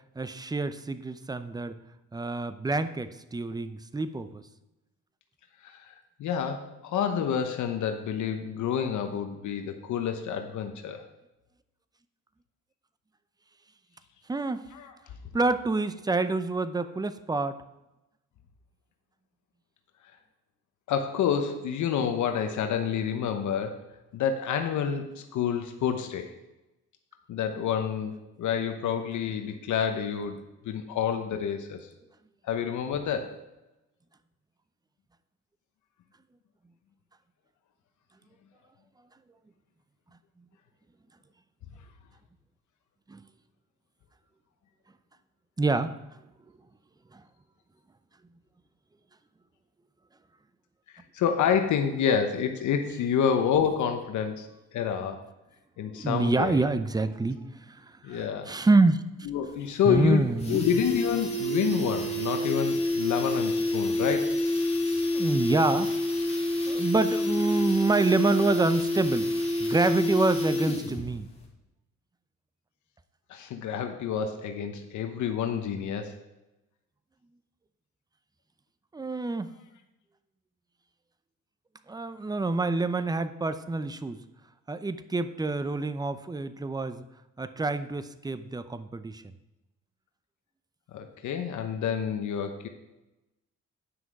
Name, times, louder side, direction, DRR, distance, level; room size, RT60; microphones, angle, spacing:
voice 1, 0.2-1.7 2.1-4.4 14.3-14.7 15.3-17.6 43.1-43.2 45.6-46.0 47.1-47.2 55.9-59.0 59.9-60.8 65.1-65.9 66.7-69.3 69.6-71.3 78.9-79.5 81.9-84.2 84.7-87.0 87.4-89.2, right 3 dB, 15° right, 12 dB, 0.6 m, -27 dB
voice 2, 5.6-11.0 14.7-14.9 20.9-23.9 24.1-26.3 27.3-30.4 30.6-31.9 32.4-33.4 50.9-55.2 55.8-56.6 58.0-58.5 59.3-64.3 73.3-76.1 90.9-92.7, left 8 dB, 75° left, 6 dB, 1.0 m, -28 dB
sound 1, 59.5-59.6 59.9-60.0 60.2-71.1 71.4-71.5, left 1 dB, 20° left, 2.7 m, -28 dB
9.7 x 6.1 x 4.7 m, 0.98 s
cardioid pair, 90°, 30 cm